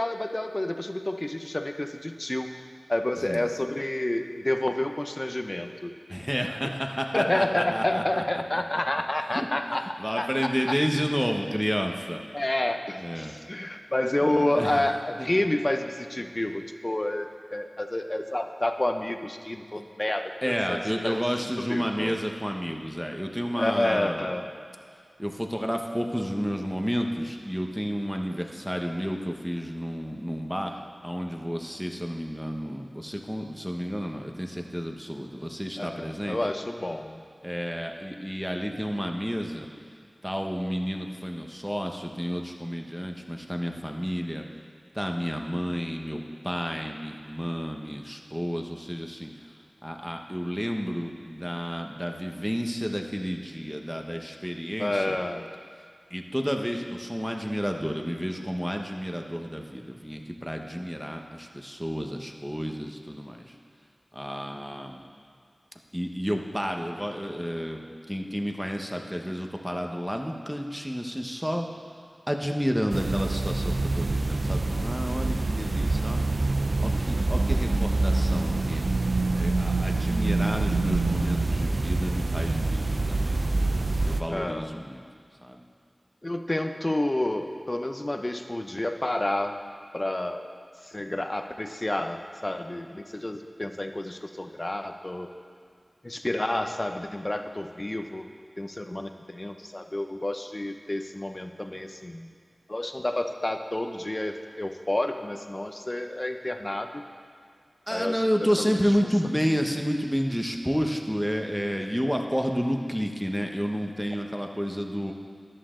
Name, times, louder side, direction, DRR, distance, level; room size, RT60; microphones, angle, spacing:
voice 1, 0.0-2.5 2.9-5.9 7.1-9.8 10.2-10.3 12.3-20.3 20.7-21.2 21.7-22.1 23.5-24.4 35.8-37.2 54.8-55.5 84.3-84.8 86.2-89.6 89.9-90.4 90.8-95.3 96.0-98.3 98.6-102.3 102.7-107.0 107.9-108.2 108.6-108.7, left 1 dB, 35° left, 6 dB, 0.8 m, -29 dB
voice 2, 6.1-8.2 8.5-8.6 9.3-9.5 10.0-12.2 13.0-13.3 14.2-14.8 15.2-15.3 20.4-24.3 25.2-36.4 37.4-39.7 40.2-44.4 44.9-49.3 49.8-55.2 56.1-63.5 64.1-65.0 65.9-67.8 68.1-71.7 72.3-76.2 76.8-78.8 79.3-85.0 85.4-85.6 107.9-115.1, equal, 5° right, 3 dB, 1.2 m, -30 dB
sound 1, 72.9-84.2, right 2 dB, 80° right, 0.6 m, -26 dB
13.5 x 11.0 x 3.9 m, 2.1 s
wide cardioid pair, 45°, 0 cm